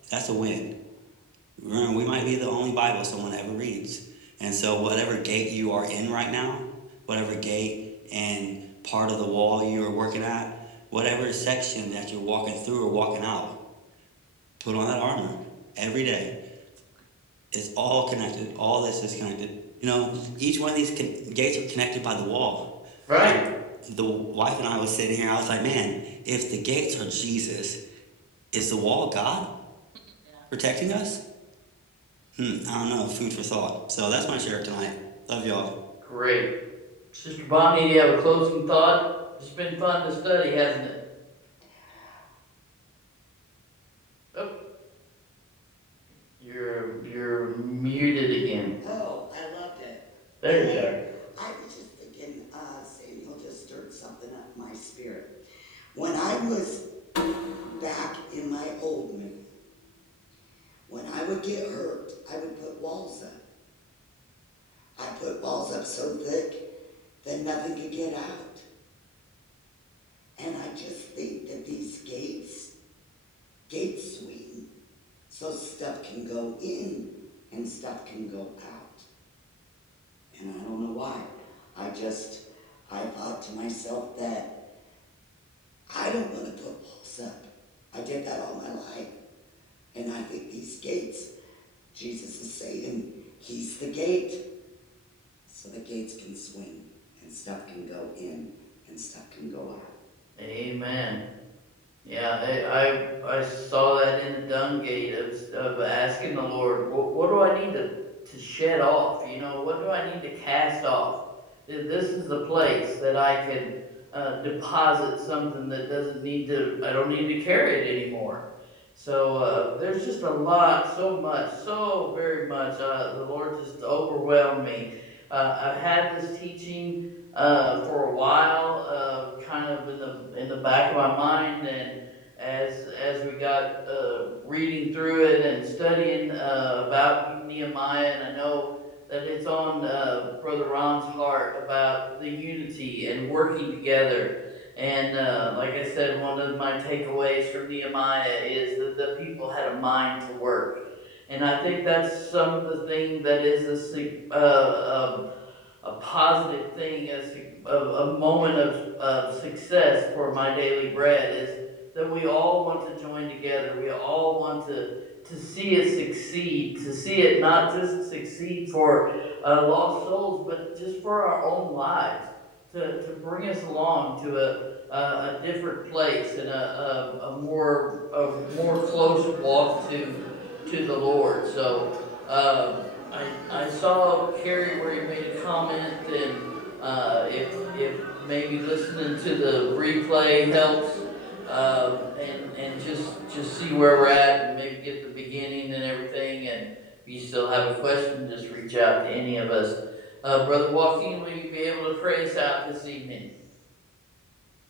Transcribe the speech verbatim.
That's a win. Remember, we might be the only Bible someone ever reads. And so whatever gate you are in right now, whatever gate and part of the wall you are working at, whatever section that you're walking through or walking out, put on that armor every day. It's all connected. All this is connected. You know, each one of these con- gates are connected by the wall. Right. The wife and I was sitting here, I was like, man, if the gates are Jesus, is the wall God protecting us? Hmm, I don't know, food for thought. So that's my share tonight. Love y'all. Great. Sister Bonnie, do you have a closing thought? It's been fun to study, hasn't it? Oh. You're, you're muted again. Oh, I loved it. There you are. I was just thinking, uh, Samuel just stirred something up in my spirit. When I was back in my old me, when I would get hurt, I would put walls up. I put walls up so thick that nothing could get out. And I just think that these gates, gates swing, so stuff can go in and stuff can go out. And I don't know why. I just, I thought to myself that I don't want to put walls up. I did that all my life. And I think these gates, Jesus is saying, he's the gate. So the gates can swing, and stuff can go in, and stuff can go out. Amen. Yeah, I I, I saw that in the dung gate of, of asking the Lord, what, what do I need to, to shed off? You know, what do I need to cast off? This is the place that I can uh, deposit something that doesn't need to, I don't need to carry it anymore. So uh, there's just a lot, so much, so very much. Uh, the Lord just overwhelmed me. Uh, I've had this teaching uh, for a while, uh, kind of in the in the back of my mind, and as as we got uh, reading through it and studying uh, about Nehemiah, and I know that it's on uh, Brother Ron's heart about the unity and working together. And uh, like I said, one of my takeaways from Nehemiah is that the people had a mind to work. And I think that's some of the thing that is a, uh, a, a positive thing, a, a moment of, of success for My Daily Bread, is that we all want to join together. We all want to, to see it succeed, to see it not just succeed for uh, lost souls, but just for our own lives. To, to bring us along to a, a, a different place and a, a, a more a more close walk to to the Lord. So uh, I I saw Kerry where he made a comment, and uh, if if maybe listening to the replay helps, uh, and and just just see where we're at and maybe get the beginning and everything. And if you still have a question, just reach out to any of us. Uh, Brother Joaquin, will you be able to pray us out this evening?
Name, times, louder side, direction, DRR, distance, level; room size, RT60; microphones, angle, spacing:
voice 1, 0.1-0.7 1.6-6.6 7.1-7.8 8.1-8.6 8.8-10.5 10.9-13.5 14.6-15.4 15.8-16.3 17.5-19.5 19.8-23.0 23.2-23.4 23.8-27.8 28.5-29.5 30.3-31.2 32.3-35.0 35.3-35.7, right 4 dB, 75° right, 5 dB, 0.3 m, -27 dB
voice 2, 36.1-36.4 37.1-38.9 39.4-40.9 44.3-44.4 46.4-48.7 50.4-50.9 100.4-101.2 102.0-107.8 108.3-111.1 111.7-113.7 114.1-118.4 119.0-126.9 127.3-131.9 132.4-138.6 139.1-144.3 144.5-150.6 151.3-155.2 155.8-161.5 161.9-164.8 165.2-172.2 172.7-174.5 174.9-180.2 180.7-181.8 182.3-182.8 183.1-186.4 186.8-187.4 187.7-187.9 188.2-196.6 197.1-203.2, equal, 20° right, -4 dB, 0.7 m, -25 dB
voice 3, 41.7-42.3 48.8-50.0 50.5-56.8 57.4-59.3 60.7-63.4 64.9-66.6 67.2-68.6 70.4-72.7 73.7-74.7 75.3-77.1 77.5-78.8 80.3-84.5 85.9-87.3 87.9-89.1 89.9-91.6 91.9-93.1 93.4-94.4 95.5-96.8 97.2-98.5 98.8-99.9, left 1 dB, 25° left, -1 dB, 0.5 m, -35 dB
sound 1, 57.1-60.0, left 2 dB, 85° left, 0.4 m, -35 dB
sound 2, 178.2-194.2, right 1 dB, 60° right, 0.8 m, -38 dB
3.0 x 2.6 x 2.7 m, 1.1 s
head